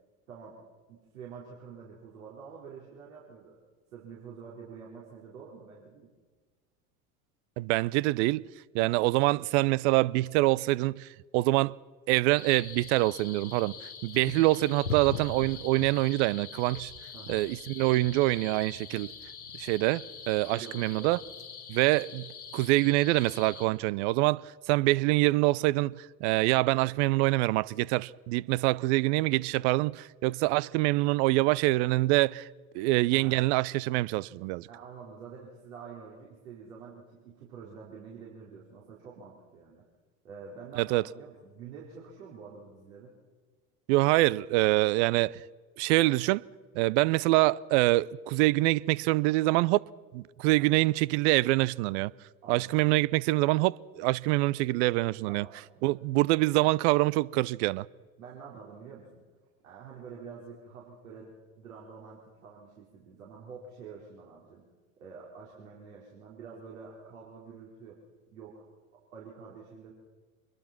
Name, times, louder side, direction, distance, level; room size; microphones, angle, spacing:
voice 1, 0.3-3.6 3.9-6.1 17.1-17.4 20.5-21.2 33.1-33.5 34.6-39.8 40.2-43.1 50.5-50.7 52.4-52.8 55.3-55.9 58.2-59.2 59.6-64.6 65.0-68.0 68.3-68.6 69.1-69.9, right 5 dB, 70° right, 4.6 m, -47 dB
voice 2, 7.6-8.4 8.7-11.7 12.1-13.7 14.0-16.9 17.3-19.1 19.6-21.2 21.7-22.3 22.5-32.5 32.7-34.7 40.8-41.0 43.9-45.4 45.8-46.4 46.7-49.8 50.1-52.1 52.5-55.4 55.8-57.9, right 20 dB, 50° right, 0.7 m, -25 dB
sound 1, 12.3-23.7, left 5 dB, 85° left, 1.8 m, -42 dB
26.0 x 21.5 x 6.0 m
figure-of-eight pair, 75°, 43 cm